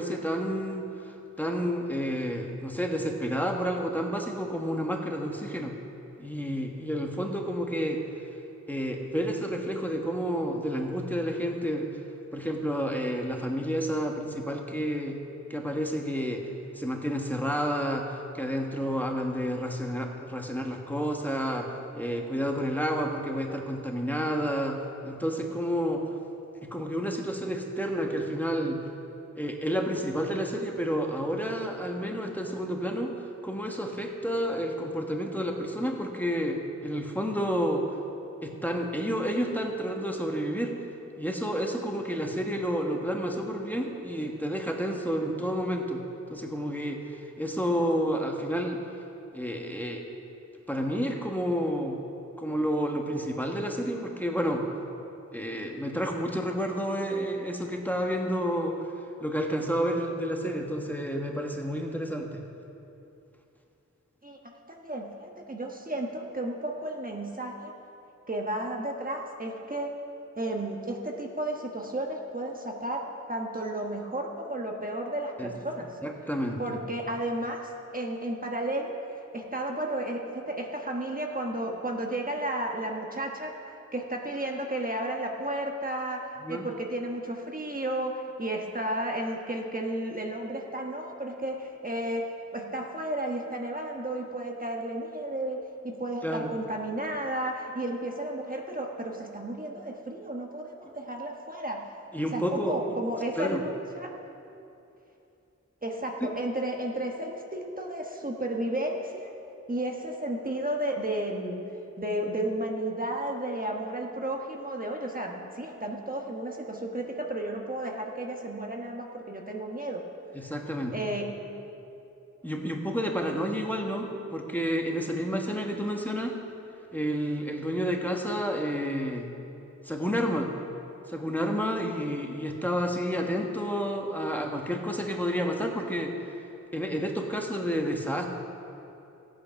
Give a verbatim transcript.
tan, tan eh, no sé, desesperada por algo tan básico como una máscara de oxígeno. Y, y en el fondo como que eh, ver ese reflejo de cómo, de la angustia de la gente, por ejemplo, eh, la familia esa principal que, que aparece, que se mantiene encerrada, que adentro hablan de racionar, racionar las cosas, eh, cuidado con el agua porque puede estar contaminada. Entonces como, es como que una situación externa que al final eh, es la principal de la serie, pero ahora al menos está en segundo plano, cómo eso afecta el comportamiento de las personas, porque en el fondo están, ellos, ellos están tratando de sobrevivir, y eso, eso como que la serie lo, lo plasma súper bien y te deja tenso en todo momento. Entonces como que eso al final eh, para mí es como, como lo, lo principal de la serie, porque bueno, eh, me trajo muchos recuerdos eh, eso que estaba viendo, lo que alcanzaba a ver de la serie, entonces me parece muy interesante. Que yo siento que un poco el mensaje que va detrás es que eh, este tipo de situaciones pueden sacar tanto lo mejor como lo peor de las personas. Exactamente. Porque además, en, en paralelo, estaba, bueno, este, esta familia cuando, cuando llega la, la muchacha que está pidiendo que le abran la puerta eh, porque tiene mucho frío, y está el, que, el, que el, el hombre está, no, pero es que eh, está afuera y está nevando y puede caerle nieve y puede estar claro. contaminada, y empieza la mujer, pero, pero se está muriendo de frío, no podemos dejarla afuera. Y o sea, un poco, como, como esa claro. lucha, exacto, entre, entre ese instinto de supervivencia y ese sentido de, de De, de humanidad, de amor al prójimo, de oye, o sea, sí, estamos todos en una situación crítica, pero yo no puedo dejar que ella se muera nada más porque yo tengo miedo. Exactamente. Eh, y, y un poco de paranoia igual, ¿no? Porque en esa misma escena que tú mencionas, el, el dueño de casa eh, sacó un arma, sacó un arma y, y estaba así atento a, a cualquier cosa que podría pasar, porque en, en estos casos de desastre,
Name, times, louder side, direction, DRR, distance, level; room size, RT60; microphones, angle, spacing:
voice 1, 0.0-5.7 6.2-8.1 8.7-12.0 12.3-15.2 15.5-16.5 16.7-26.1 26.7-28.8 29.3-37.9 38.4-40.7 41.2-46.0 46.3-48.8 49.3-50.0 50.7-52.0 52.4-54.7 55.3-58.9 59.2-62.4 75.4-75.5 76.0-76.6 86.4-86.6 96.2-96.5 102.1-102.8 103.4-103.6 106.2-106.3 120.3-120.9 122.4-126.4 126.9-129.3 129.8-130.5 131.1-136.3 136.7-138.3, equal, 5° left, 1 dB, 1.4 m, -30 dB
voice 2, 64.2-67.7 68.3-70.0 70.4-76.0 76.6-78.9 79.3-83.5 83.9-101.9 102.3-104.1 105.8-109.3 109.7-111.6 112.0-120.1 120.4-120.5 120.9-121.5 123.3-123.4, right 1 dB, 30° right, 0 dB, 1.3 m, -33 dB
15.0 x 9.1 x 5.9 m, 2.8 s
wide cardioid pair, 50°, 30 cm